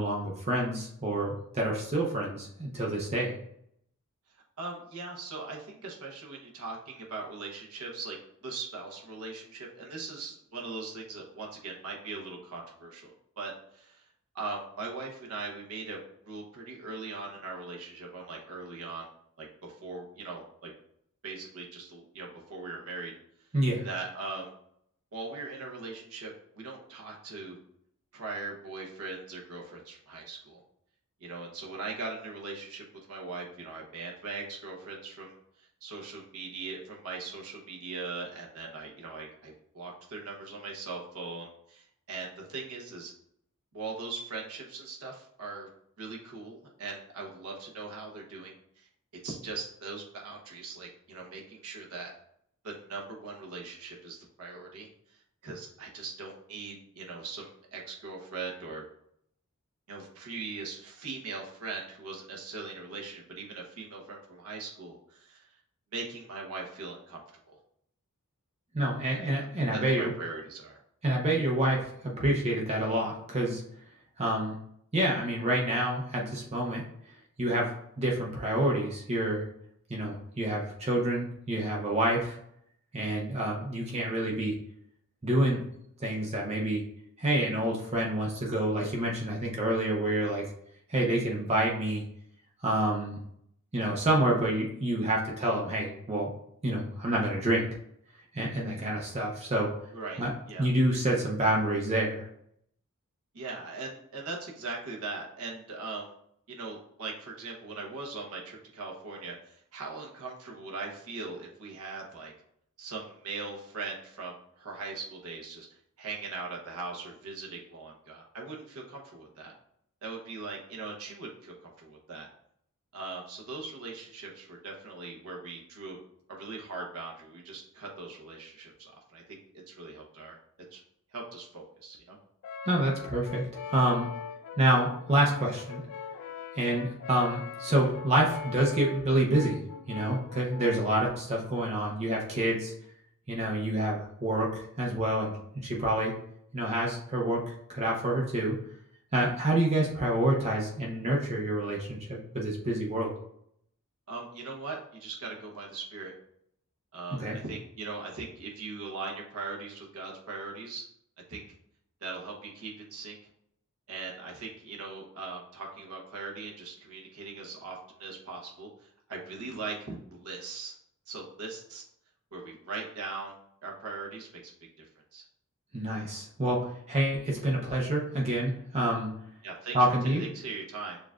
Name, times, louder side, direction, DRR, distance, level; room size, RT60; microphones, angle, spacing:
voice 1, 0.0-3.4 23.5-23.9 68.7-70.1 71.0-73.6 74.2-74.6 74.9-76.8 77.4-79.4 79.9-82.4 82.9-84.6 85.2-85.6 86.0-86.8 87.2-90.5 90.9-92.0 92.6-93.2 93.7-96.3 96.6-97.7 98.3-99.7 100.2-100.3 100.6-102.2 132.7-134.1 134.6-135.9 136.5-139.6 139.9-142.7 143.3-146.1 146.5-147.4 147.7-148.6 149.1-153.1 157.2-157.4 175.7-176.6 176.9-179.1 179.7-180.2, right 1 dB, 30° right, -2 dB, 0.6 m, -28 dB
voice 2, 4.6-8.2 8.4-14.1 14.3-19.1 19.4-20.7 21.2-23.1 23.8-24.5 25.1-27.6 28.1-30.6 31.2-43.1 43.7-45.7 46.0-48.9 49.2-52.1 52.6-58.8 59.9-65.6 65.9-67.2 67.5-67.6 69.1-70.8 99.9-100.7 103.3-106.1 106.5-112.3 112.8-115.7 116.0-119.5 120.0-122.3 122.9-126.0 126.3-130.4 130.7-130.8 131.1-132.2 154.1-156.1 156.9-160.9 161.3-161.4 162.0-163.2 163.9-170.8 171.1-171.8 172.3-173.3 173.6-174.5 174.8-174.9 175.1-175.2 179.4-179.8 180.0-181.0, right 3 dB, 85° right, -1 dB, 0.9 m, -40 dB
Brass instrument, 132.4-141.0, left 7 dB, 85° left, 0.3 m, -41 dB
6.6 x 2.5 x 2.4 m, 0.70 s
head